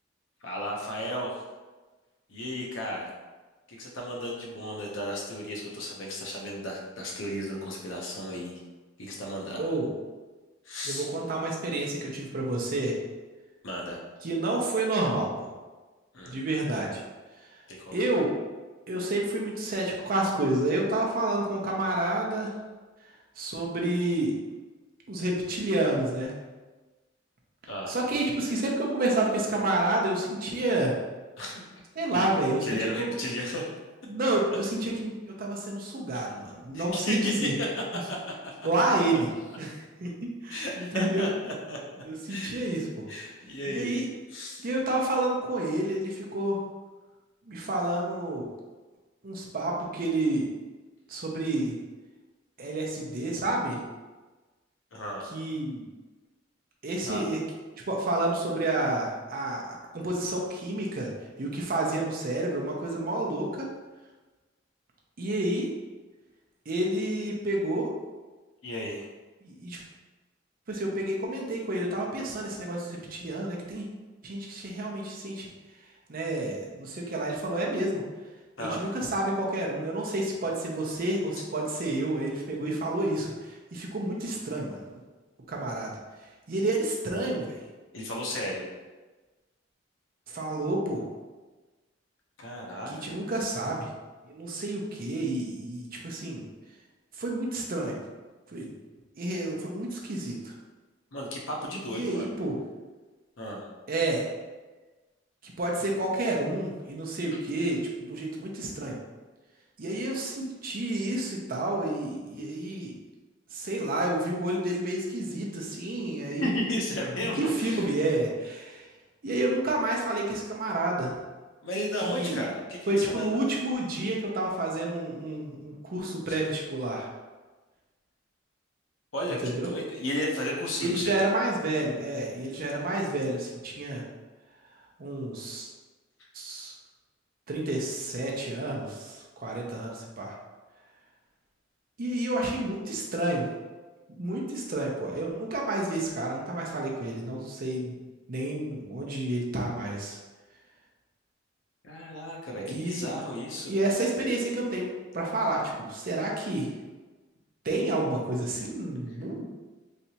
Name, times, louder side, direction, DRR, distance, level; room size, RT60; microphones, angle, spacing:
voice 1, 0.4-1.4 2.3-3.1 3.7-8.6 9.0-9.7 10.6-11.1 13.6-14.0 16.1-16.4 17.7-18.1 27.7-28.0 31.4-31.6 32.1-32.3 32.6-33.7 36.7-37.3 37.6-37.7 40.5-42.5 43.1-44.7 54.9-55.4 57.1-57.2 68.6-69.0 78.6-78.9 87.9-88.6 92.4-93.2 101.1-102.4 103.4-103.7 116.4-117.9 121.6-123.4 126.3-126.4 129.1-131.2 151.8-153.8, equal, 80° left, -1 dB, 0.7 m, -34 dB
voice 2, 9.6-9.9 10.8-13.0 14.2-15.5 16.3-17.0 17.9-18.3 18.9-22.5 23.4-24.3 25.1-26.3 27.9-31.0 32.0-33.1 34.1-37.5 38.6-39.3 39.6-39.7 40.0-41.3 42.0-43.1 43.7-44.1 44.6-46.6 47.5-48.5 49.2-50.5 51.1-51.8 52.6-53.8 55.3-55.9 56.8-57.4 57.9-61.1 61.4-63.7 65.2-65.7 66.7-67.9 69.4-69.8 70.7-73.9 74.2-75.5 76.1-78.0 78.6-84.8 85.5-86.0 86.5-87.6 90.3-91.0 92.9-93.9 94.2-96.4 97.2-98.0 98.5-98.7 99.2-100.5 101.9-102.6 103.9-104.3 105.4-109.0 109.8-112.9 113.5-116.5 117.4-118.9 119.2-121.1 122.0-122.4 122.9-127.1 129.4-129.7 130.8-134.0 135.0-135.7 136.3-136.7 137.5-140.4 142.0-143.5 144.2-148.0 148.3-150.2 152.7-153.1 153.7-156.7 157.6-159.4, right 1 dB, 50° right, -1 dB, 0.6 m, -29 dB
3.2 x 2.8 x 2.8 m, 1.2 s
head